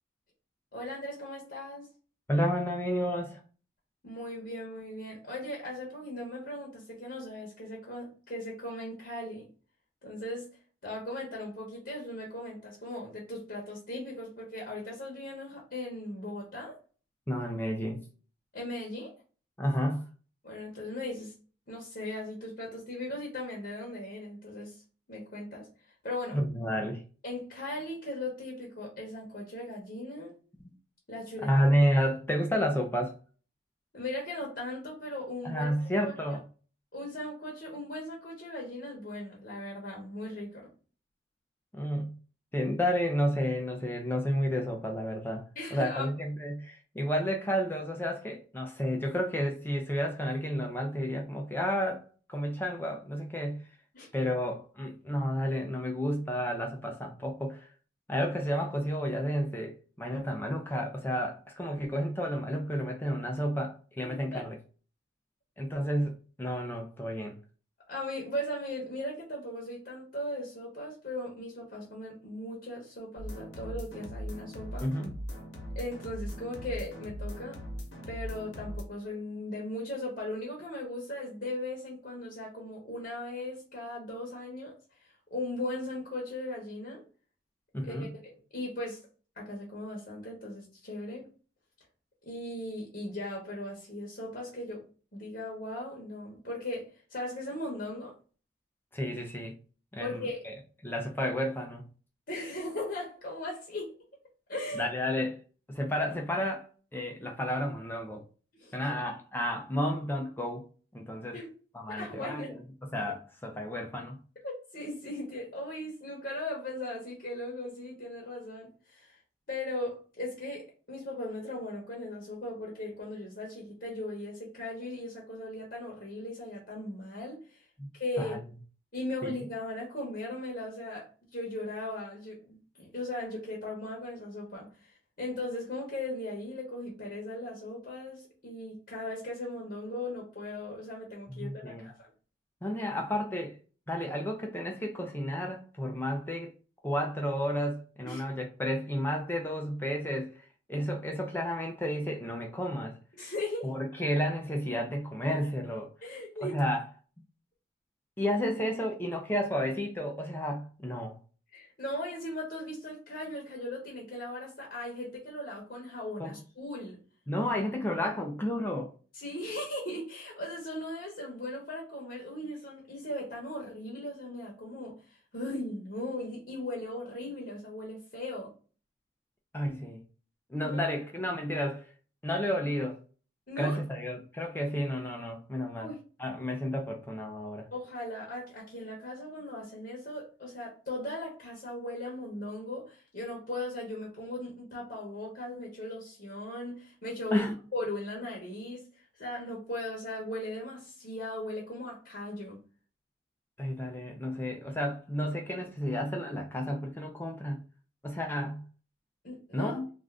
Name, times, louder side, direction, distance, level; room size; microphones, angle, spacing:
voice 1, 0.7-1.9 4.0-9.5 10.0-10.5 10.8-16.8 18.5-19.1 20.4-21.3 21.7-24.8 25.1-25.7 26.0-26.4 27.2-30.3 31.1-31.7 33.9-35.7 36.0-36.1 36.9-40.7 45.5-46.1 53.9-54.1 60.1-60.2 64.0-64.4 67.9-74.9 75.7-77.6 78.1-84.7 85.0-87.0 87.8-89.0 89.4-91.2 92.3-94.8 95.1-98.1 100.0-100.4 102.3-103.9 104.5-104.9 108.5-108.7 111.3-111.5 111.9-112.5 114.4-119.2 119.5-127.6 127.9-128.4 128.9-142.1 148.0-148.3 153.2-153.7 156.0-156.6 161.5-167.0 169.1-178.5 180.6-180.8 183.5-183.8 185.8-186.0 187.7-202.6 209.2-209.8, left 1 dB, 50° left, 0.9 m, -38 dB
voice 2, 2.3-3.4 17.3-18.0 19.6-20.0 26.3-27.0 30.6-30.7 31.4-33.1 35.4-36.4 41.7-42.2 42.5-45.4 45.7-52.0 52.3-53.6 54.1-57.7 58.1-64.6 65.6-67.4 74.8-75.1 87.7-88.1 98.9-99.5 99.9-100.5 100.8-101.8 104.8-105.4 105.7-108.2 108.7-110.6 110.9-111.4 111.7-112.6 112.9-114.2 127.8-127.9 128.2-128.4 129.2-129.3 141.3-141.9 142.6-143.5 143.9-146.5 146.8-150.3 150.7-152.9 153.6-155.9 156.5-156.8 158.2-161.2 166.2-166.4 167.3-168.9 179.5-180.0 180.5-181.9 182.2-183.0 183.6-185.9 186.2-187.7 197.3-197.5 203.6-207.6 208.0-208.6 209.5-209.9, equal, 10° left, 0.4 m, -31 dB
sound 1, 73.2-78.8, equal, 90° left, 1.0 m, -40 dB
2.5 x 2.4 x 3.4 m
head